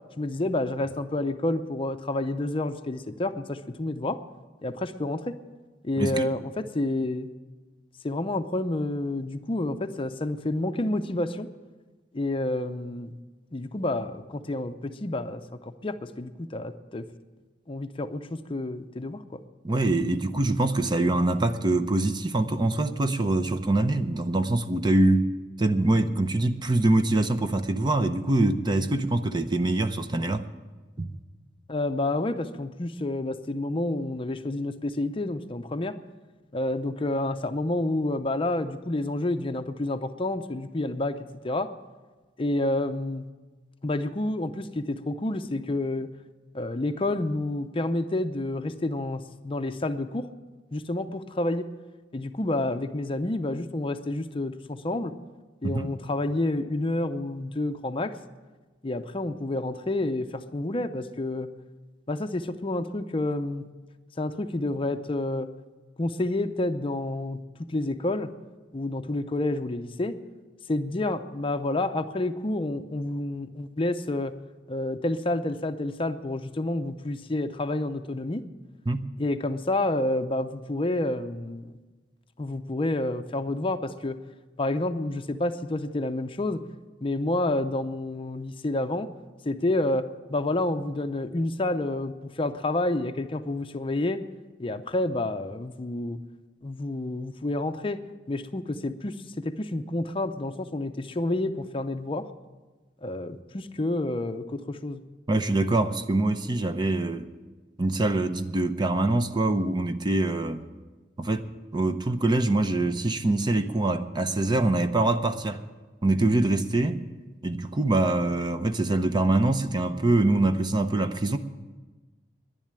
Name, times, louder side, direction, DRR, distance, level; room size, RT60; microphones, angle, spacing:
voice 1, 0.2-4.2 4.6-5.4 5.8-7.3 8.0-11.5 12.1-13.1 13.5-17.0 17.7-19.2 31.7-35.9 36.5-41.2 41.4-41.7 42.4-43.3 43.8-46.1 46.5-50.3 50.7-51.7 52.1-55.1 55.6-58.1 58.8-61.5 62.1-63.6 64.2-65.5 66.0-67.4 67.7-68.3 68.7-70.2 70.7-74.3 74.7-78.4 79.2-81.7 82.4-84.2 84.6-86.6 87.0-89.1 89.4-94.2 94.6-96.2 96.6-98.0 98.3-102.3 103.0-105.0, left 2 dB, 30° left, 9 dB, 0.6 m, -29 dB
voice 2, 6.0-6.3 19.6-30.5 31.0-31.1 55.6-55.9 78.9-79.0 105.3-107.3 107.8-110.6 111.2-115.6 116.0-117.0 117.4-121.4, right 2 dB, 25° right, 9 dB, 0.6 m, -24 dB
11.0 x 10.5 x 8.8 m, 1.3 s
head